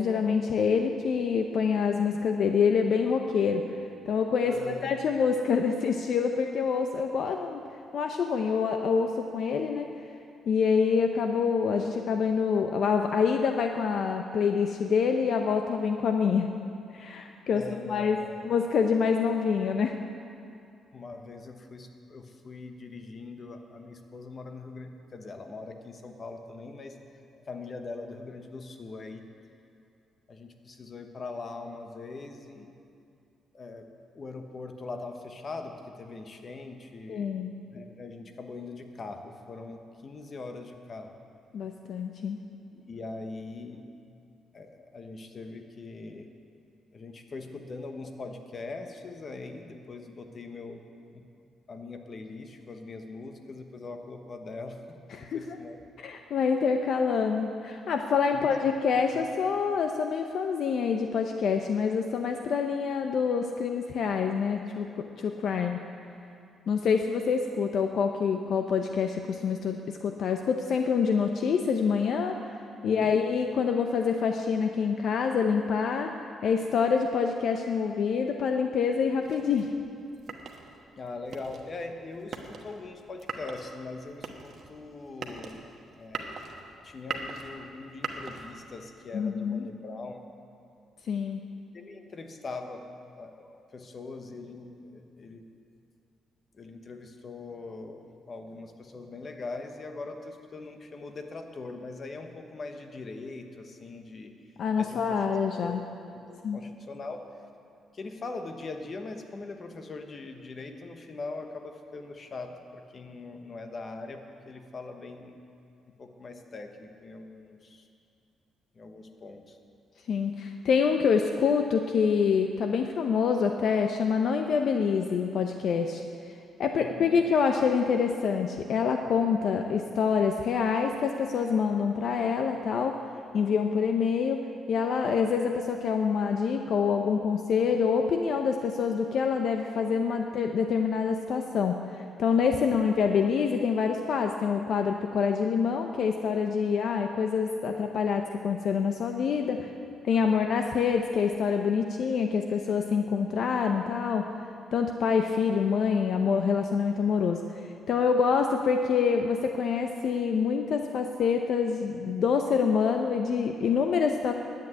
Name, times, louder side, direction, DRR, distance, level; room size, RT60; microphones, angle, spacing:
voice 1, 0.0-3.6 4.1-4.6 4.8-7.6 7.9-9.9 10.5-16.5 16.9-18.2 18.4-20.0 37.1-37.5 41.5-42.4 55.1-55.6 56.0-65.8 66.7-72.4 72.8-76.1 76.4-79.7 89.1-89.7 91.1-91.4 104.6-105.8 106.4-106.6 120.1-126.0 126.6-133.0 133.3-149.6 150.1-154.3 154.7-157.4 157.9-164.3, left 6 dB, 60° left, 4 dB, 0.6 m, -26 dB
voice 2, 4.4-4.9 17.5-18.5 20.9-27.0 27.4-29.2 30.3-32.7 33.5-33.9 34.1-37.3 37.7-41.2 42.4-42.5 42.7-43.9 44.5-46.3 46.9-50.8 51.1-51.2 51.7-55.8 58.3-58.5 72.8-73.1 81.0-85.6 86.0-86.3 86.8-90.2 91.7-92.8 93.2-95.4 96.5-104.3 104.8-105.2 105.5-105.8 106.2-107.3 107.9-115.4 116.0-117.9 118.7-119.6 126.7-127.2 142.6-142.7 150.2-150.4, left 3 dB, 35° left, 5 dB, 1.1 m, -41 dB
sound 1, 79.2-88.9, right 4 dB, 50° right, 1.1 m, -41 dB
10.5 x 8.4 x 9.5 m, 2.6 s
cardioid pair, 130°, 0 cm